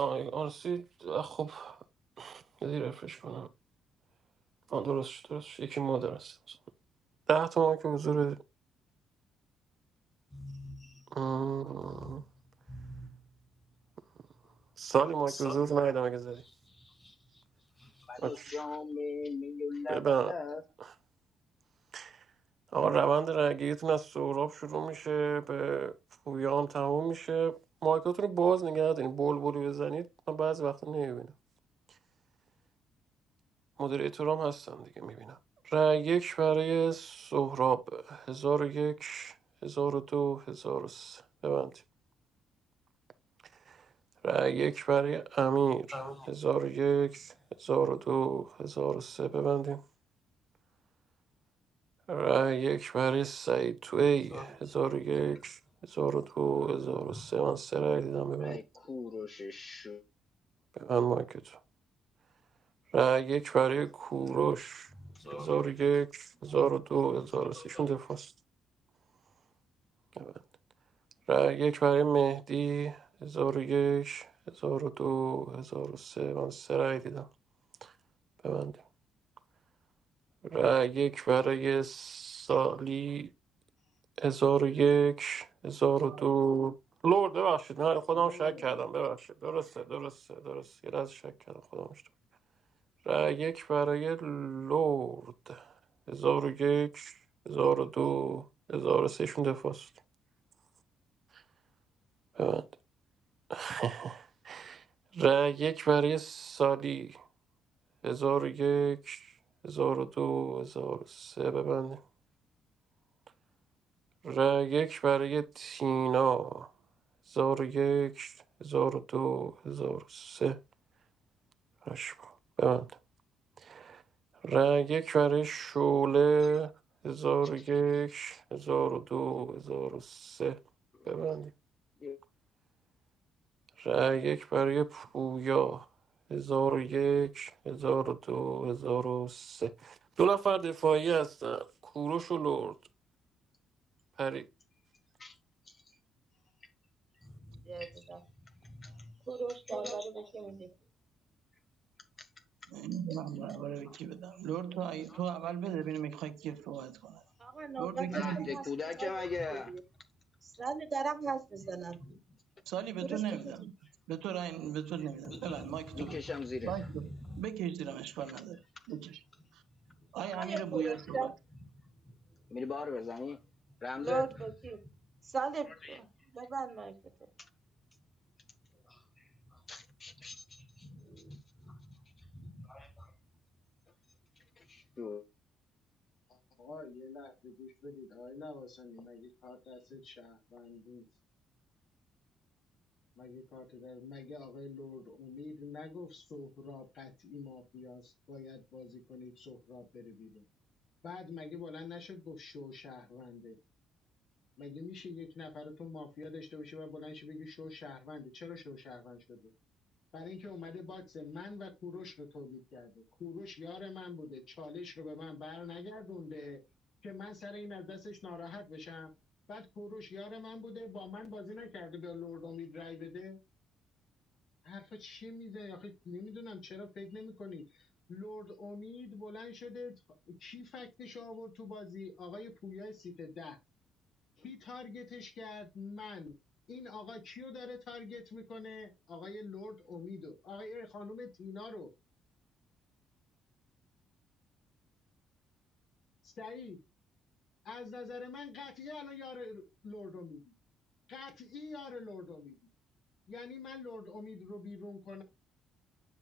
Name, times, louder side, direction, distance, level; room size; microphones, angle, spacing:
voice 1, 0.0-1.8 2.2-3.5 4.7-6.6 7.3-8.4 11.1-12.2 14.8-16.4 18.2-18.3 19.9-20.3 21.9-22.1 22.7-25.9 26.3-31.3 33.8-35.4 35.6-39.3 39.6-41.7 43.7-43.8 44.2-45.9 46.4-47.3 47.6-49.8 52.1-54.3 54.7-55.6 55.9-58.6 60.8-61.6 62.9-64.9 65.5-68.3 70.2-70.3 71.3-74.3 74.6-77.3 77.8-77.9 78.4-78.7 80.4-83.3 84.2-86.7 87.0-91.3 91.7-91.9 93.1-95.7 96.1-97.1 97.5-98.4 98.7-99.7 102.4-102.6 103.5-104.8 105.1-107.2 108.0-109.3 109.6-112.0 114.2-116.7 117.3-118.3 118.6-120.6 121.8-122.9 123.6-124.0 124.4-126.7 127.0-130.6 131.1-131.5 133.8-135.9 136.3-142.7 144.2-144.4, right 7 dB, 50° right, 0.6 m, -30 dB
voice 2, 10.3-11.2 11.6-13.3 14.2-14.9 15.3-15.8 16.3-18.1 45.9-46.4 48.2-48.3 54.2-54.8 56.6-57.4 63.7-63.8 64.9-65.5 66.5-66.6 147.2-150.3 153.1-153.5 153.8-154.0 155.1-155.5 158.6-158.7 159.2-159.6 162.0-162.2 162.9-163.0 163.3-163.4 164.9-165.0 165.2-167.4 169.7-170.2 170.7-171.2 171.6-172.6 173.3-173.4 174.1-174.9 176.1-176.3 177.9-178.1 178.7-179.7 180.1-182.0 182.3-183.2, equal, 15° left, 2.0 m, -49 dB
voice 3, 18.0-20.6 58.4-60.0 67.4-67.9 131.0-131.3 132.0-132.2 145.2-145.4 145.6-145.8 148.8-148.9 152.2-152.3 158.1-159.7 166.0-166.7 172.5-173.4 173.8-174.3 175.8-176.0 177.4-177.5 179.7-180.6 184.6-185.2, left 4 dB, 35° left, 0.6 m, -39 dB
voice 4, 88.1-88.8 186.3-191.0 193.2-200.4 201.0-203.6 204.6-209.5 210.1-216.6 217.0-219.1 219.5-223.4 224.6-229.9 230.3-233.6 234.4-236.3 236.7-241.9 246.2-246.8 247.6-250.5 251.1-252.6 253.3-255.2, left 3 dB, 65° left, 2.9 m, -46 dB
voice 5, 147.7-148.2 149.3-150.7 157.4-158.6 159.0-159.1 159.5-159.8 160.4-162.0 163.0-163.2 170.2-171.3 173.9-174.8 175.2-176.1 176.3-176.9, right 4 dB, 35° right, 1.3 m, -38 dB
voice 6, 152.7-157.2 157.8-158.6 162.7-163.7 164.1-166.2 166.6-167.1 167.4-168.6 168.9-169.2 169.5-169.6 170.1-171.3, right 10 dB, 85° right, 1.0 m, -38 dB
9.6 x 5.6 x 2.2 m
cardioid pair, 95°, 0 cm